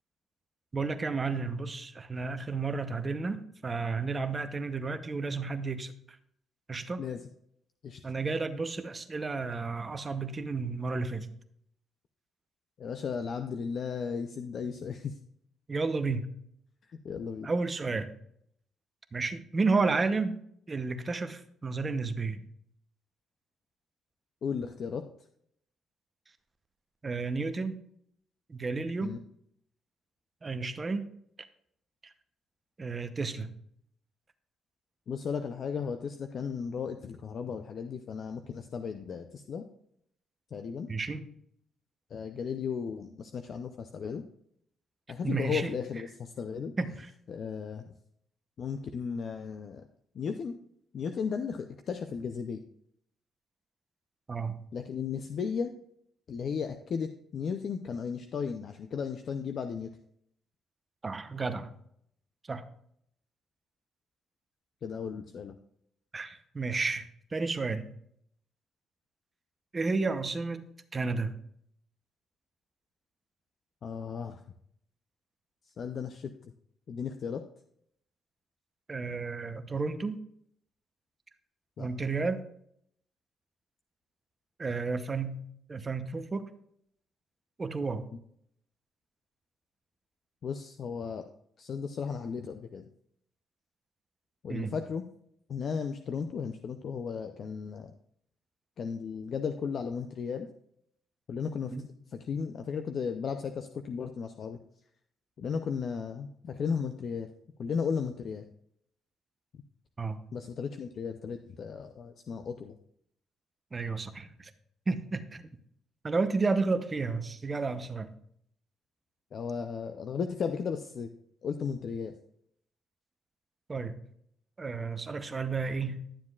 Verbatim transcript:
بقول لك إيه يا معلم؟ بص، احنا اخر مرة تعادلنا، فنلعب بقى تاني دلوقتي ولازم حد يكسب. قشطة. لازم. قشطة. انا جاي لك بص بأسئلة اصعب بكتير من المرة اللي فاتت. يا باشا العبد لله يسد أي سؤال. يلا بينا. يلا بينا. اول سؤال. ماشي، مين هو العالم اللي اكتشف النظرية النسبية؟ قول الاختيارات. آه نيوتن، جاليليو، مم. اينشتاين، آه تسلا. بص أقول لك على حاجة، هو تسلا كان رائد في الكهرباء والحاجات دي، فأنا ممكن أستبعد تسلا تقريبا. ماشي. آه، جاليليو ما سمعتش عنه فهستبعده. هخاف يبقى هو في ماشي. الآخر بس هستبعده. آه، ممكن آه، نيوتن. نيوتن ده اللي اكتشف الجاذبية، اه. لكن النسبية اللي هي أكدت نيوتن كان أينشتاين، عشان كده أينشتاين جه بعد نيوتن. صح جدع. صح. كده أول سؤال. ماشي، تاني سؤال. ايه هي عاصمة كندا؟ آه، السؤال ده أنا شربته. اديني اختيارات. آه، تورونتو، لا. مونتريال، آه، فان فانكوفر، اوتوا. بص هو السؤال ده الصراحة أنا حليته قبل كده، واللي مم. فاكره إن أنا مش تورونتو، هي مش تورونتو، هو كان كان الجدل كله على مونتريال. كلنا كنا فاكرين، أنا فاكر كنت بلعب ساعتها سبورك بارتي مع صحابي، كلنا كنا فاكرينها مونتريال، كلنا قلنا مونتريال، اه. بس ما طلعتش مونتريال، طلعت آه، اسمها أوتوا. ايوه صح. انا قلت دي هتغلط فيها بس جدع بصراحه. هو أنا غلطت فيها قبل كده بس قلت مونتريال. طيب. آه، اسالك سؤال بقى ايه.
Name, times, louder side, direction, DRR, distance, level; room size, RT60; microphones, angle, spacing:
voice 1, 0.7-5.9 6.7-7.0 8.0-11.3 15.7-16.3 17.4-18.1 19.1-20.4 20.7-22.4 27.0-27.8 28.5-29.1 30.4-31.0 32.8-33.5 40.9-41.3 45.2-45.7 46.8-47.1 54.3-54.6 61.0-61.7 62.5-62.6 66.1-67.9 69.7-70.6 70.9-71.3 78.9-80.2 81.8-82.4 84.6-85.4 85.7-86.4 87.6-88.0 94.5-94.7 101.7-101.9 110.0-110.2 113.7-114.5 114.9-115.4 116.0-118.1 123.7-123.9 124.6-126.0, right 4 dB, 30° right, 9 dB, 0.8 m, -32 dB
voice 2, 12.8-15.2 16.9-17.5 24.4-25.0 29.0-29.2 35.1-39.6 40.5-40.9 42.1-44.2 45.1-46.7 47.3-47.9 48.6-49.9 50.1-50.6 50.9-52.6 54.7-55.7 56.3-59.9 64.8-65.6 73.8-74.4 75.6-76.5 76.9-77.4 81.8-81.9 90.4-91.3 91.6-92.9 94.4-95.0 95.5-97.9 98.8-100.5 101.3-101.7 102.1-104.6 105.4-107.3 107.6-108.4 110.3-112.8 119.3-121.1 121.4-122.1, left 6 dB, 55° left, 7 dB, 0.5 m, -35 dB
11.5 x 7.3 x 2.4 m, 0.69 s
cardioid pair, 90°, 0 cm